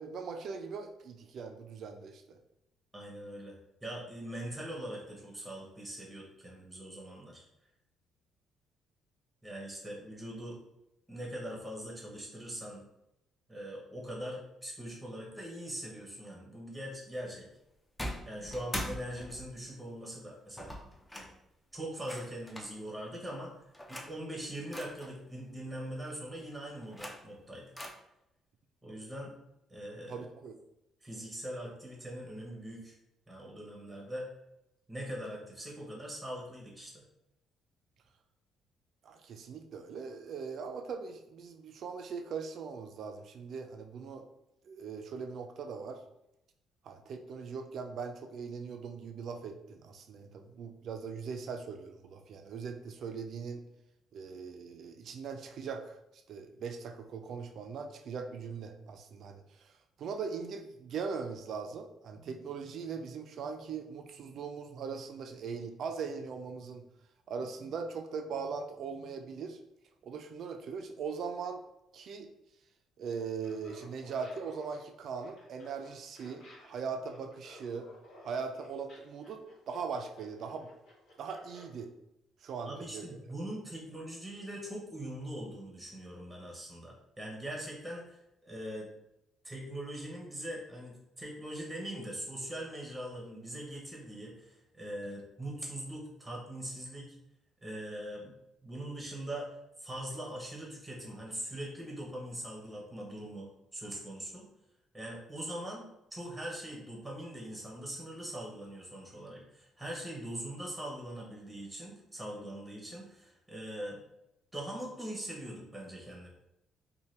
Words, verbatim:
Ve makine gibi idik yani bu düzende işte. Aynen öyle. Ya e, mental olarak da çok sağlıklı hissediyorduk kendimizi o zamanlar. Yani işte vücudu ne kadar fazla çalıştırırsan e, o kadar psikolojik olarak da iyi hissediyorsun yani. Bu bir ger- gerçek. Yani şu an enerjimizin düşük olması da mesela çok fazla kendimizi yorardık ama bir on beş yirmi dakikalık din- dinlenmeden sonra yine aynı modda, moddaydık. O yüzden e, Tabii fiziksel aktivitenin önemi büyük. Yani o dönemlerde ne kadar aktifsek o kadar sağlıklıydık işte. ya kesinlikle öyle. Ee, ama tabii biz bir- şu anda şeyi karıştırmamamız lazım. Şimdi hani bunu e, şöyle bir nokta da var. Hani teknoloji yokken ben çok eğleniyordum gibi bir laf ettin aslında. Yani tabii bu biraz da yüzeysel söylüyorum bu lafı. Yani özetle söylediğinin e, içinden çıkacak işte beş dakika konuşmandan çıkacak bir cümle aslında hani. Buna da indirgemememiz lazım. Hani teknolojiyle bizim şu anki mutsuzluğumuzun arasında işte eğ- az eğleniyor olmamızın arasında çok da bir bağlantı olmayabilir. O da şundan ötürü işte o zamanki ee, işte Necati o zamanki Kaan'ın enerjisi, hayata bakışı, hayata olan umudu daha başkaydı. Daha daha iyiydi şu Abi ankiye işte göre. bunun teknolojiyle çok uyumlu olduğunu düşünüyorum ben aslında. Yani gerçekten e, teknolojinin bize hani teknoloji demeyeyim de sosyal mecraların bize getirdiği e, mutsuzluk, tatminsizlik, e, bunun dışında fazla aşırı tüketim, hani sürekli bir dopamin salgılatma durumu söz konusu. Yani o zaman çok her şey dopamin de insanda sınırlı salgılanıyor sonuç olarak. Her şey dozunda salgılanabildiği için, salgılandığı için e, daha mutlu hissediyorduk bence kendini.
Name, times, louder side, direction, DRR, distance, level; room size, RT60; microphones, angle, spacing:
voice 1, 0.0-2.4 30.1-30.5 39.0-44.2 44.6-46.0 46.8-53.6 54.1-56.0 56.3-59.7 60.0-66.9 67.3-69.6 70.0-71.6 71.9-72.3 73.0-77.9 78.2-80.7 81.2-81.9 82.4-83.1, right 5 dB, 60° right, 5 dB, 0.4 m, -40 dB
voice 2, 2.9-7.4 9.4-10.6 11.1-12.8 13.5-17.5 18.3-20.7 21.7-23.5 23.9-27.7 28.8-29.3 29.7-30.2 31.0-32.9 33.3-34.3 34.9-37.0 82.6-88.9 89.4-97.2 97.6-98.3 98.6-99.5 99.8-104.5 104.9-114.0 114.5-116.3, right 1 dB, 5° right, -2 dB, 0.8 m, -42 dB
sound 1, 18.0-19.6 20.6-21.3 22.1-22.7 23.7-24.2 24.7-25.1 26.7-27.4 27.8-27.9, equal, 10° left, 0.4 m, -41 dB
Laughter, 73.4-81.7, left 1 dB, 85° left, 1.2 m, -55 dB
2.7 x 2.2 x 3.2 m, 0.85 s
cardioid pair, 105°, 0 cm